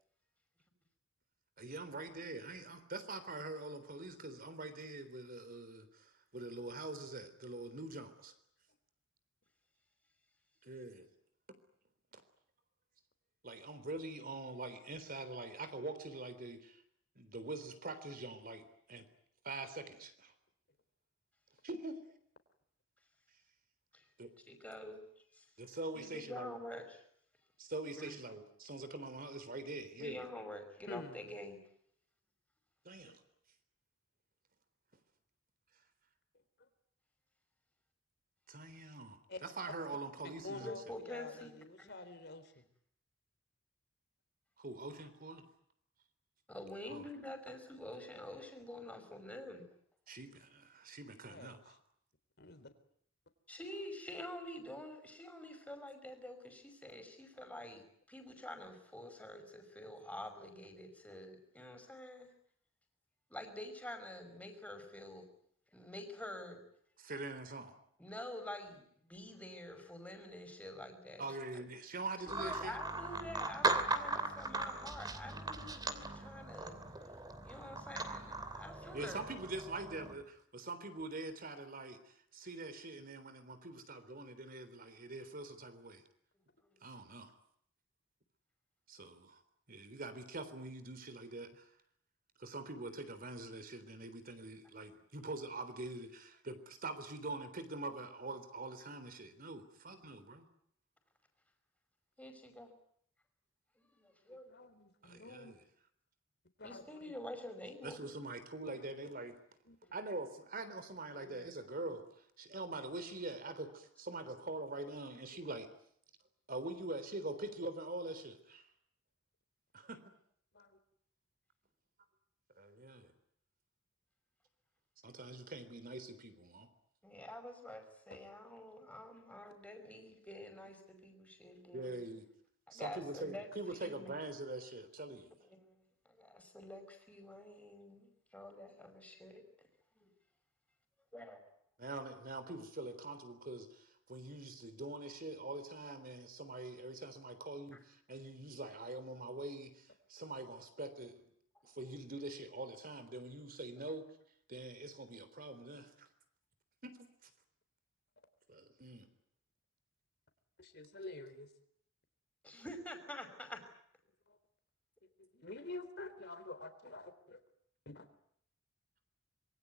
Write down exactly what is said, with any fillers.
Yeah, I'm right there. I ain't, I, that's why I probably heard all the police because I'm right there where the uh, where the little houses at, the little New Jones. Yeah. Like I'm really on like inside of like I could walk to the like the the Wizards practice zone like in five seconds. You go. The subway station. Like, subway station like as soon as I come out my house, it's right there. Yeah, your homework. Get off that game. Damn. Damn. That's why I heard all them police. Which side of the ocean? Who? Ocean Florida? Oh, we ain't do nothing to Ocean. Ocean going off on them. She been, she been cutting up. She she only doing she only feel like that though because she said she feel like people trying to force her to feel obligated to, you know what I'm saying? Like they trying to make her feel, make her fit in and something. No, like be there for lemon and shit like that. Oh yeah, yeah. She don't have to do that shit. I don't do that. I don't do it from my heart. I don't trying to, you know what I'm saying? Yeah, some people just like that, but, but some people they try to like see that shit, and then when when people stop doing it, then they like they feel some type of way. I don't know. So yeah, you gotta be careful when you do shit like that, because some people will take advantage of that shit, and then they be thinking like you supposed to obligated to stop what you doing and pick them up at all all the time and shit. No, fuck no, bro. Here she go. Uh, yeah. You still need to write your name. That's what somebody cool like that. They like, I know, I know somebody like that. It's a girl. She, it don't matter where she at. I could, somebody could call her right now, and she like, uh, where you at? She'll go pick you up and all that shit. uh, yeah. Sometimes you can't be nice to people, man. Yeah, I was about to say, I don't, I'm, I'm that me being nice to people shit. Dude. Yeah. Some people take people take advantage of that shit. I'm telling you. Select few, I ain't all that other shit. Now, now people feel comfortable because when you used to doing this shit all the time, and somebody every time somebody call you and you use like I am on my way, somebody gonna expect it for you to do this shit all the time. Then when you say no, then it's gonna be a problem then. But, mm. Shit's hilarious.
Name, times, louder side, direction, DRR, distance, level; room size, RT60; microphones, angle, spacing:
voice 1, 1.6-8.3 10.6-11.1 12.1-12.2 13.4-16.8 17.2-19.1 19.4-20.3 21.6-22.0 24.2-24.3 25.6-26.6 27.6-30.2 32.8-33.2 38.5-40.7 44.6-45.4 46.9-47.1 50.1-51.8 67.0-67.8 71.2-72.8 78.9-86.0 86.8-87.3 88.9-89.4 89.7-91.7 92.4-100.5 105.0-105.6 107.8-109.4 109.9-115.7 116.5-118.7 119.7-120.0 122.6-123.1 125.0-126.7 131.7-132.3 132.7-135.3 141.8-151.3 151.6-154.1 154.5-156.1 156.8-157.3 158.5-159.1, right 2 dB, 45° right, 12 dB, 3.7 m, -44 dB
voice 2, 24.5-25.0 25.3-25.5 25.9-27.0 28.0-28.1 30.0-31.6 40.6-41.9 46.5-49.7 53.5-62.3 63.3-65.3 65.7-66.6 68.0-71.3 71.6-71.7 72.3-76.8 77.4-79.3 86.7-86.9 102.2-102.7 103.8-104.5 105.1-105.5 106.6-108.0 109.8-109.9 111.2-111.7 113.4-113.5 127.0-132.0 132.7-134.1 135.5-139.5 140.0-140.1 141.1-141.4 162.4-163.6, left 1 dB, 5° left, 6 dB, 5.5 m, -48 dB
voice 3, 30.9-31.3 33.0-33.2 39.3-39.4 40.4-42.6 51.3-51.6 52.4-52.7 93.4-93.6 104.3-105.5 106.6-107.1 108.7-108.9 109.7-109.8 111.1-111.5 111.8-111.9 115.3-115.4 120.5-120.8 128.1-128.2 160.6-161.5 164.3-164.4 165.2-167.4 167.9-168.1, left 2 dB, 60° left, 10 dB, 3.7 m, -49 dB
sound 1, 72.3-80.2, right 2 dB, 20° right, 2.8 m, -39 dB
26.0 x 23.0 x 9.5 m, 0.67 s
head